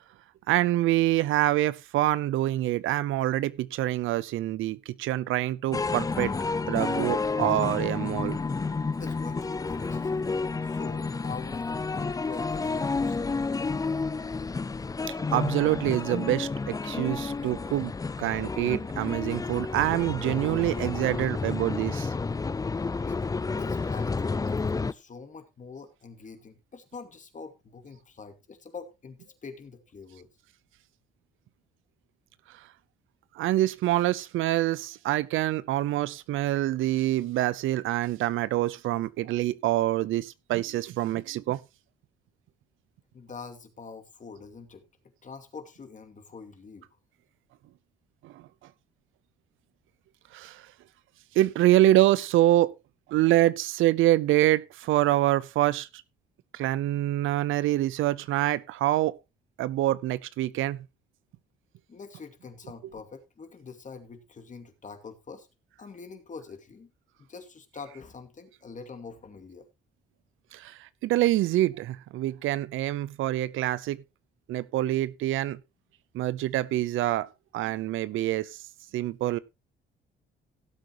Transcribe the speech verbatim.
And we have a fun doing it. I'm already picturing us in the kitchen trying to perfect the ragu or a mole. That's going to be brilliant. So, how do you keep your motivation? Absolutely, it's the best excuse to cook and eat amazing food. I'm genuinely excited about this. Me too. This planning phase is getting so much more engaging. It's not just about booking flights, it's about anticipating the flavors. And the smallest smells, I can almost smell the basil and tomatoes from Italy or the spices from Mexico. That's the power of food, isn't it? It transports you in before you leave. It really does. So let's set a date for our first culinary research night. How about next weekend? Next week can sound perfect. We can decide which cuisine to tackle first. I'm leaning towards Italy, just to start with something a little more familiar. Italy is it. We can aim for a classic Neapolitan margherita pizza and maybe a simple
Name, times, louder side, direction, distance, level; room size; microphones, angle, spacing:
voice 1, 0.5-6.3 6.7-8.4 15.1-17.9 18.2-22.1 33.3-41.6 48.2-48.4 50.3-50.6 51.3-52.7 53.1-55.9 56.5-59.2 59.6-60.8 70.5-74.0 74.5-75.6 76.1-77.3 77.5-78.6 78.9-79.4, right 15 dB, 85° right, 0.7 m, -26 dB
sound 1, 5.7-24.9, left 4 dB, 20° left, 0.5 m, -30 dB
voice 2, 9.0-13.7 23.0-30.3 43.1-44.9 45.2-46.9 61.9-65.5 65.8-66.9 67.2-69.6, left 5 dB, 40° left, 2.4 m, -45 dB
17.0 x 8.0 x 2.9 m
cardioid pair, 90°, 20 cm